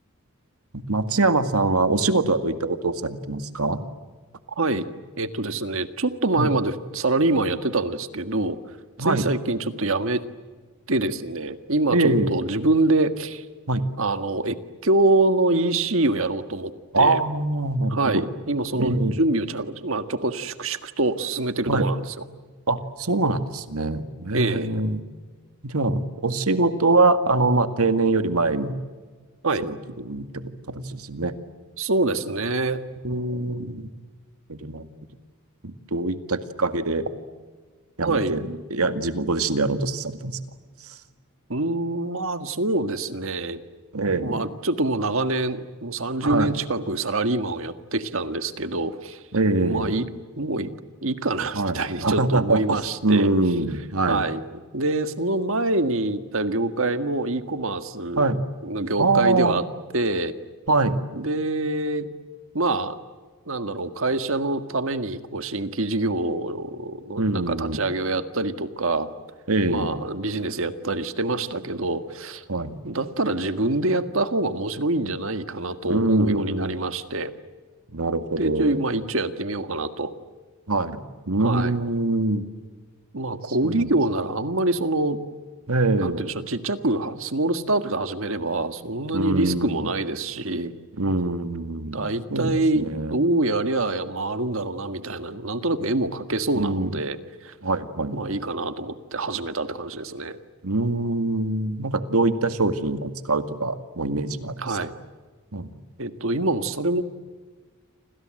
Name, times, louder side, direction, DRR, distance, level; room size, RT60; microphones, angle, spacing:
voice 1, 0.7-3.8 6.4-6.5 9.0-9.3 11.9-12.4 13.7-13.8 16.9-18.2 18.7-19.2 21.7-21.9 22.7-25.0 25.6-28.8 29.6-31.3 33.0-33.9 34.5-34.9 35.6-37.1 38.0-40.4 40.8-41.0 43.9-44.4 46.2-46.5 49.3-49.9 51.5-54.2 58.2-58.4 59.0-59.6 60.7-61.0 67.2-67.8 69.5-70.0 72.5-72.8 75.9-76.8 77.9-78.8 80.7-82.5 83.5-83.7 85.7-86.2 89.1-89.8 91.0-92.0 92.3-93.2 96.6-96.9 97.6-98.2 100.6-104.8 105.5-105.7, right 2 dB, 80° right, 9 dB, 2.1 m, -24 dB
voice 2, 5.2-8.6 9.0-10.2 10.9-13.5 14.0-14.6 14.8-17.2 17.9-22.0 24.3-24.7 29.4-29.7 31.8-32.8 38.0-38.3 41.5-43.6 44.2-49.2 49.6-50.1 50.4-50.7 51.0-53.3 54.1-58.3 58.6-59.6 59.9-60.3 61.1-62.1 62.5-63.0 63.5-69.1 69.7-72.4 72.8-77.3 78.4-80.1 81.4-81.8 83.1-85.2 85.9-90.7 91.9-97.5 98.1-100.4 104.6-104.9 106.0-107.0, right 2 dB, 65° right, 10 dB, 1.7 m, -25 dB
29.5 x 25.5 x 7.8 m, 1.5 s
head